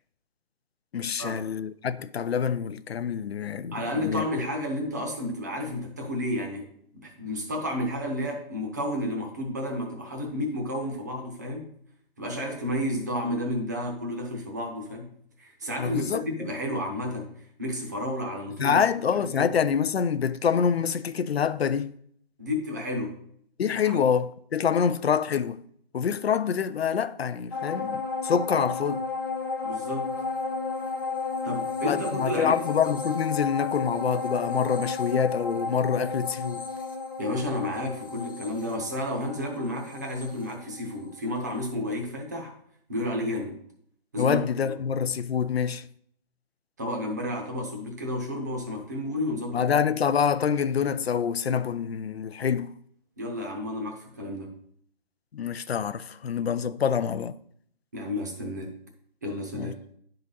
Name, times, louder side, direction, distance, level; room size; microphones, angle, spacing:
voice 1, 0.9-4.2 15.8-16.2 18.6-21.9 23.6-25.6 25.9-29.0 31.8-36.7 44.2-45.8 49.5-52.7 55.3-57.3 59.5-59.7, left 7 dB, 90° left, 0.5 m, -26 dB
voice 2, 3.7-11.7 12.2-15.1 15.4-18.8 19.1-19.5 22.4-23.2 23.8-24.0 29.6-30.1 31.4-32.6 37.2-42.5 42.9-43.6 44.1-44.4 44.7-44.8 46.8-49.7 53.2-54.6 57.9-58.7 59.2-59.8, left 1 dB, 20° right, 0.7 m, -31 dB
sound 1, 27.5-41.2 41.6-41.7, left 4 dB, 20° left, 0.6 m, -33 dB
9.9 x 3.9 x 4.0 m
hypercardioid pair, 165°, 30 cm